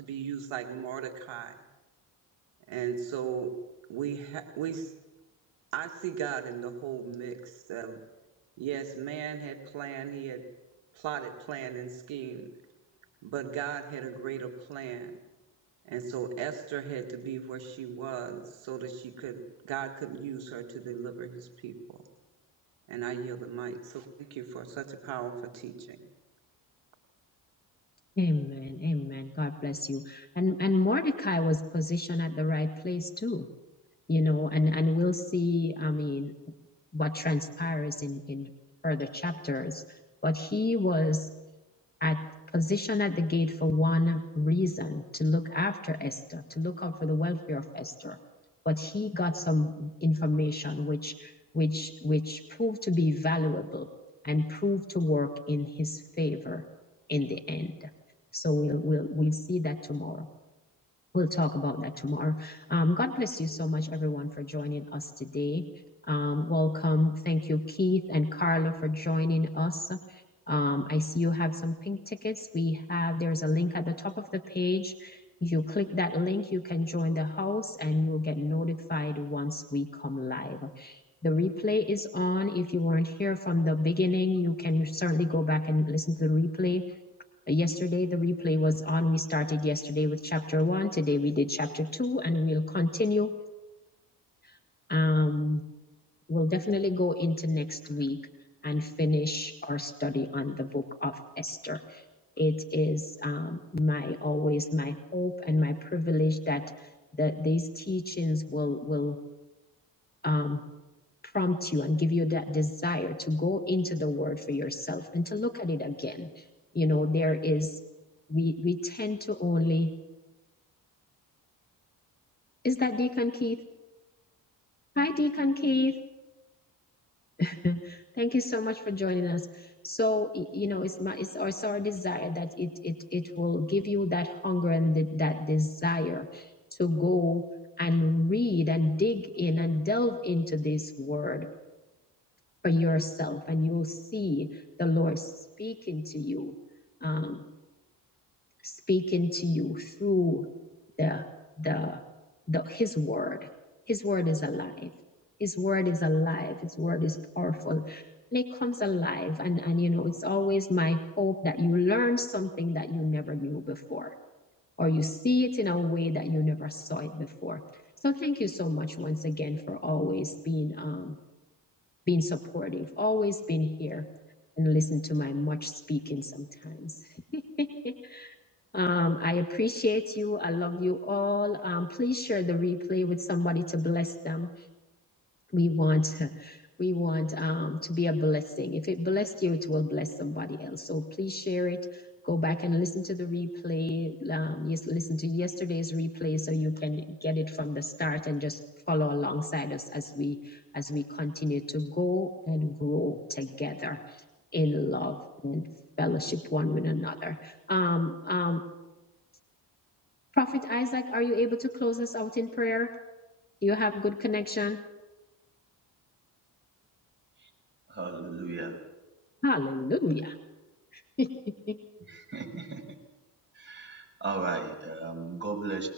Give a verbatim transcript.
to be used like Mordecai. And so we, ha we, I see God in the whole mix. Um, yes, man had planned, he had plotted, planned, and schemed, but God had a greater plan. And so Esther had to be where she was so that she could, God could use her to deliver his people. And I yield the mic. So thank you for such a powerful teaching. Amen. Amen. God bless you. And and Mordecai was positioned at the right place too. You know, and, and we'll see, I mean, what transpires in, in further chapters. But he was at positioned at the gate for one reason, to look after Esther, to look out for the welfare of Esther. But he got some information which which which proved to be valuable and proved to work in his favor in the end. So we'll we'll we'll see that tomorrow. We'll talk about that tomorrow. Um, God bless you so much, everyone, for joining us today. Um, welcome. Thank you, Keith and Carla, for joining us. Um, I see you have some pink tickets. We have, there's a link at the top of the page. If you click that link, you can join the house and you'll get notified once we come live. The replay is on. If you weren't here from the beginning, you can certainly go back and listen to the replay. Yesterday, the replay was on. We started yesterday with chapter one. Today, we did chapter two, and we'll continue. Um, we'll definitely go into next week and finish our study on the book of Esther. It is um, my always my hope and my privilege that that these teachings will will um, prompt you and give you that desire to go into the Word for yourself and to look at it again. You know, there is we we tend to only. Is that Deacon Keith? Hi, Deacon Keith. Thank you so much for joining us. So, you know, it's my it's our, it's our desire that it it it will give you that hunger and the, that desire to go and read and dig in and delve into this word for yourself, and you'll see the Lord speaking to you, um, speaking to you through the the the His word. His word is alive. His word is alive. His word is powerful. And it comes alive. And, and, you know, it's always my hope that you learn something that you never knew before, or you see it in a way that you never saw it before. So thank you so much once again for always being, um, being supportive, always being here and listen to my much speaking sometimes. Um, I appreciate you. I love you all. Um, please share the replay with somebody to bless them. We want, we want um, to be a blessing. If it blessed you, it will bless somebody else. So please share it. Go back and listen to the replay. Um, yes, listen to yesterday's replay so you can get it from the start and just follow alongside us as we as we continue to go and grow together in love and fellowship one with another. Um, um, Prophet Isaac, are you able to close us out in prayer? You have good connection? Hallelujah. Hallelujah. All right. Um, God bless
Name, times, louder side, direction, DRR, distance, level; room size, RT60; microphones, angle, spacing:
voice 1, 0.0-1.6 2.7-3.6 3.9-4.9 5.7-8.0 8.6-10.4 10.9-12.5 13.2-15.2 15.8-22.0 22.9-26.1, right 9 dB, 85° right, 4 dB, 2.0 m, -37 dB
voice 2, 28.2-33.5 34.1-36.3 36.9-38.5 38.8-39.8 40.2-41.3 42.0-42.2 42.5-48.2 48.7-53.9 54.2-56.6 57.1-57.9 58.3-60.3 61.1-65.7 66.1-70.2 70.5-86.8 87.5-93.3 94.4-94.6 94.9-95.6 96.3-98.2 98.6-102.0 102.4-109.2 110.2-110.6 111.3-116.4 116.7-117.8 118.3-119.9 122.6-123.6 125.0-126.0 127.4-136.5 136.8-137.4 137.8-141.5 142.6-146.6 147.0-147.4 148.6-150.5 151.0-151.3 151.6-152.0 152.5-153.5 153.9-154.9 155.4-158.0 158.3-164.1 164.8-167.6 168.0-171.2 172.1-174.1 174.6-178.4 178.7-184.7 185.5-198.6 198.9-204.2 204.5-205.7 206.0-208.7 210.4-212.9 213.6-214.8 219.4-220.4 220.9-221.8, left 2 dB, 20° left, 8 dB, 1.7 m, -29 dB
voice 3, 217.9-218.7 222.3-222.8 223.6-225.9, right 3 dB, 25° right, 2 dB, 6.8 m, -35 dB
22.5 x 21.0 x 7.4 m, 1.1 s
supercardioid pair, 65°, 46 cm